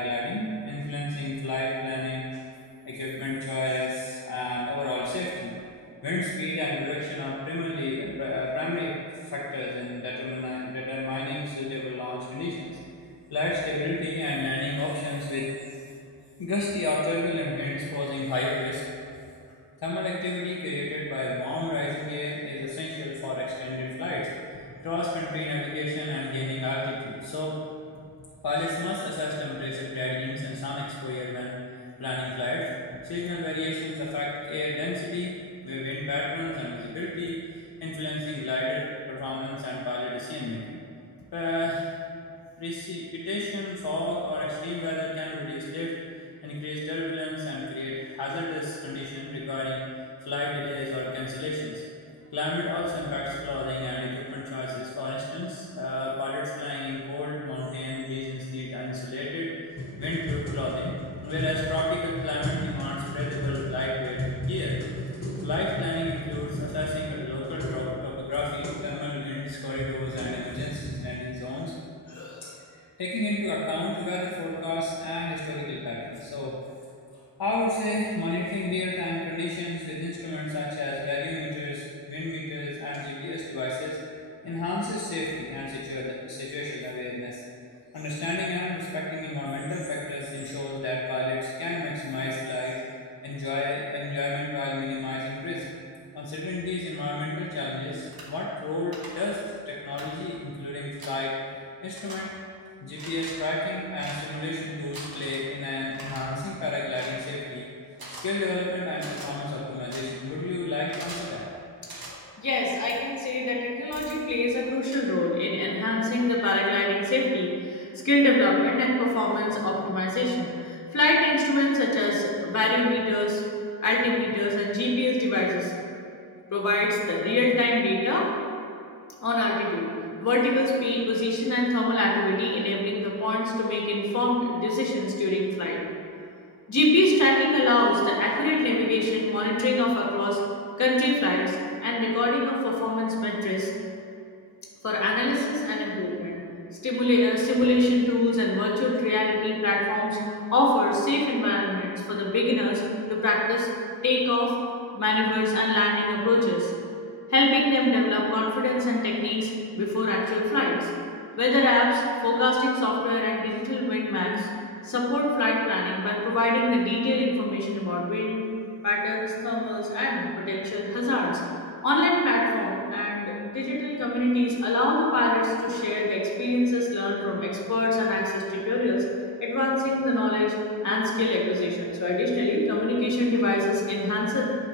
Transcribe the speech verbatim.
learning, influencing flight planning, equipment choice, and overall safety. Wind speed and direction are primarily, uh, primary factors in determining, determining suitable launch conditions. Flight stability and landing options with gusty or turbulent winds posing higher risk. Thermal activity created by warm rising air is essential for extended flights, cross-country navigation, and gaining altitude. So, pilots must assess temperature gradients and sun exposure when planning flights. Seasonal variations affect air density, wind patterns, and visibility, influencing glider performance and pilot decision making. Uh, Precipitation, fog, or extreme weather can reduce lift, increase turbulence, and create hazardous conditions requiring flight delays or cancellations. Climate also impacts clothing and equipment choices. For instance, uh, pilots flying in cold mountain regions need insulated, windproof clothing, whereas tropical climate demands breathable, lightweight gear. Flight planning includes assessing the local topography, thermal winds, corridors, and emergency landing zones, taking into account weather forecasts and historical patterns. So, I would say monitoring real-time conditions with instruments such as variometers, wind meters, and G P S devices enhances safety and situa- situational awareness. Understanding and respecting environmental factors ensures that pilots can maximize flight enjoy, enjoyment while minimizing risk. Considering these environmental challenges, what role does technology, including flight instrument, G P S tracking, and simulation tools play in an enhancing paragliding safety, skill development, and performance optimization? Would you like to answer that? Yes, I can say that technology plays a crucial role in enhancing the paragliding safety, skill development, and performance optimization. Flight instruments such as variometers, altimeters, and G P S devices provides the real-time data on altitude, vertical speed, position, and thermal activity, enabling the points to make informed decisions during flight. G P S tracking allows the accurate navigation, monitoring of across country flights, and recording of performance metrics for analysis and improvement. Stimula- uh, simulation tools and virtual reality platforms offer safe environments for the beginners to practice takeoff, maneuvers, and landing approaches, helping them develop confidence and techniques before actual flights. Weather apps, forecasting software, and digital wind maps support flight planning by providing the detailed information about wind, patterns, thermals, and potential hazards. Online platform and digital communities allow the pilots to share the experiences learned from experts and access tutorials, advancing the knowledge and skill acquisition. So, additionally, communication devices enhance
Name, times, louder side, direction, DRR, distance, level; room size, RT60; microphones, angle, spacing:
voice 1, 0.0-2.4 2.8-5.5 6.0-9.0 9.3-12.8 13.3-15.8 16.4-18.8 19.8-24.3 24.8-27.6 28.4-32.7 33.0-35.3 35.6-40.8 41.3-42.0 42.6-45.9 46.4-49.9 50.2-51.8 52.3-59.5 60.0-64.8 65.4-71.7 72.7-76.6 77.1-84.0 84.4-87.4 87.9-92.8 93.2-95.6 96.1-101.3 101.8-102.3 102.8-107.7 108.1-111.5, left 2 dB, 60° left, -5 dB, 0.9 m, -31 dB
sound 1, 59.7-67.8 68.1-68.2 68.4-68.8 69.5-71.0, equal, 20° left, 1.8 m, -34 dB
voice 2, 72.1-72.4 112.4-123.4 123.8-125.7 126.5-128.3 129.2-129.9 130.2-135.8 136.7-140.4 140.8-143.7 144.8-146.4 146.8-152.8 153.1-153.7 154.0-154.5 154.9-156.7 157.3-160.9 161.4-164.5 164.8-168.5 168.8-171.4 171.8-179.0 179.4-180.5 180.8-184.4, left 2 dB, 45° left, -3 dB, 1.4 m, -24 dB
sound 2, 98.1-98.3 98.9-99.1 100.0-100.1 101.0-101.1 101.9-102.2 102.9-103.3 104.0-104.2 104.9-105.4 105.9-106.2 106.9-107.2 108.0-108.2 109.0-109.3 109.9-110.0 110.9-111.3 111.9-112.1 112.9-113.0 113.9-114.2 114.9-115.0, right 2 dB, 60° right, 1.5 m, -41 dB
10.5 x 5.0 x 3.1 m, 2.5 s
wide cardioid pair, 125°, 41 cm